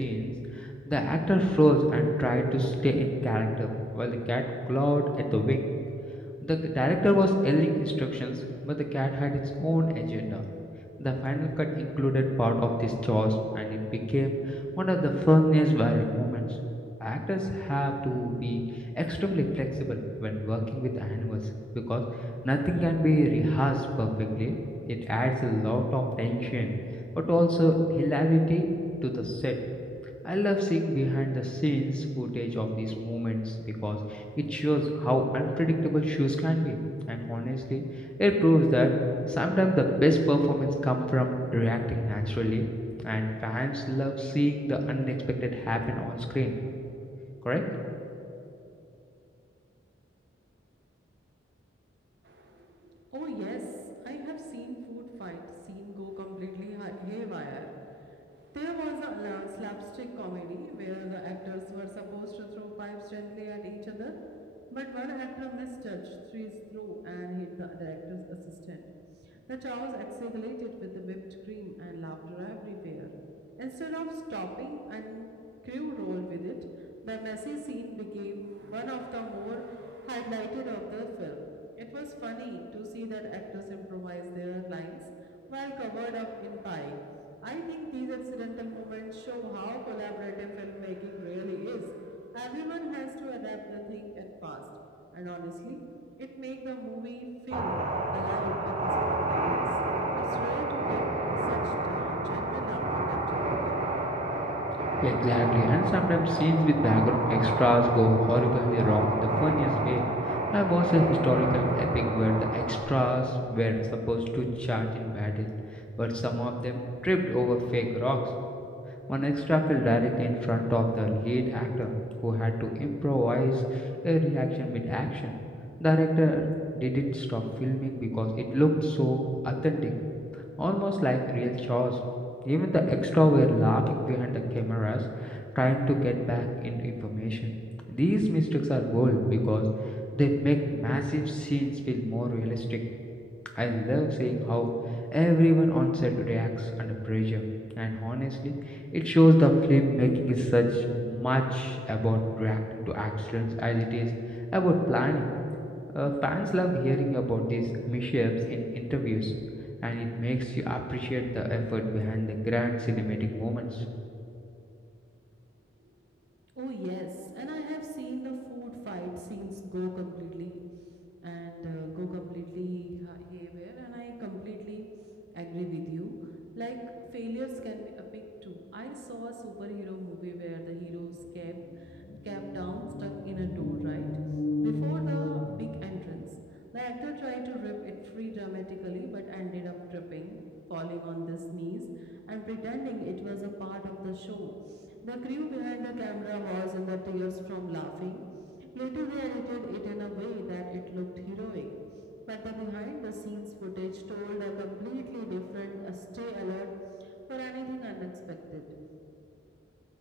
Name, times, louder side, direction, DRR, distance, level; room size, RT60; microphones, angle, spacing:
voice 1, 0.0-5.7 6.4-10.4 11.0-16.6 17.0-18.6 18.9-21.4 21.9-22.0 22.4-24.5 24.9-26.7 27.2-28.7 29.0-29.5 30.2-36.8 37.1-38.9 39.3-42.6 43.0-45.2 45.4-46.6 47.4-47.6 104.7-113.8 114.1-118.2 119.1-121.9 122.2-125.3 125.8-126.4 126.7-129.9 130.6-132.0 132.4-137.5 137.9-139.7 140.1-142.8 143.6-144.7 145.1-147.4 147.8-154.1 154.5-155.3 155.9-159.3 159.8-163.8, equal, 5° left, 2 dB, 0.8 m, -26 dB
voice 2, 52.2-57.8 58.3-64.4 64.7-68.4 68.7-68.8 69.3-71.2 71.4-73.1 73.6-75.3 75.6-76.6 77.0-81.5 81.8-85.0 85.5-87.1 87.4-94.6 95.1-95.8 96.2-97.8 98.1-99.6 100.1-101.1 101.5-104.0 166.6-170.6 171.2-174.9 175.3-184.1 184.6-186.3 186.7-190.4 190.7-198.2 198.6-201.7 202.3-206.7 207.0-208.6, right 1 dB, 55° right, 5 dB, 0.9 m, -38 dB
sound 1, 97.5-112.8, right 2 dB, 30° right, 0.8 m, -30 dB
sound 2, 180.9-181.0 181.2-186.3, left 2 dB, 40° left, 0.4 m, -35 dB
15.0 x 6.6 x 5.1 m, 2.8 s
head